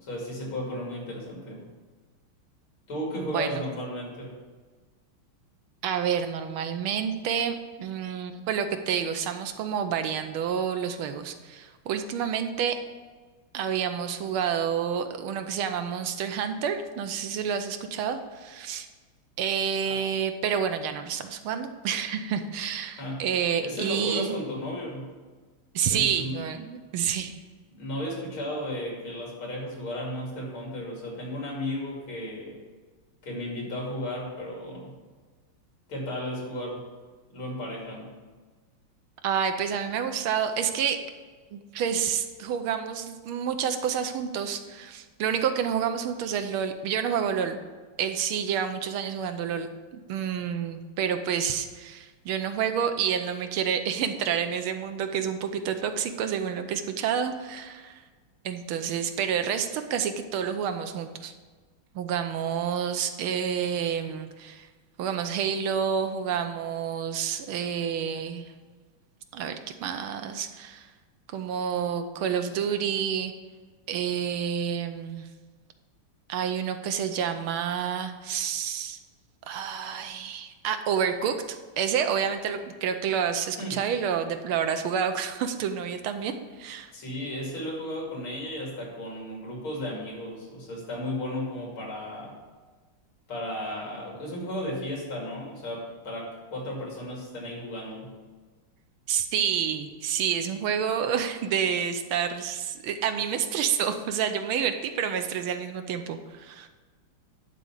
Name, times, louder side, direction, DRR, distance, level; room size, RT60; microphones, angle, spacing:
voice 1, 0.0-1.7 2.9-4.4 19.9-20.0 23.0-23.2 23.6-25.1 25.9-26.4 27.8-32.6 33.2-35.0 35.9-36.8 37.3-38.1 83.6-83.8 86.9-92.3 93.3-98.1, left 1 dB, 70° left, -2 dB, 3.4 m, -34 dB
voice 2, 3.1-3.6 5.8-12.8 13.5-18.9 19.4-24.4 25.7-27.4 39.2-41.0 41.5-47.6 48.0-58.0 58.4-61.3 61.9-64.7 65.0-68.5 69.3-70.9 71.3-73.3 73.9-75.3 76.3-79.0 79.5-86.9 99.1-106.7, right 8 dB, 80° right, 8 dB, 1.6 m, -29 dB
11.0 x 4.3 x 7.3 m, 1.4 s
omnidirectional pair, 2.4 m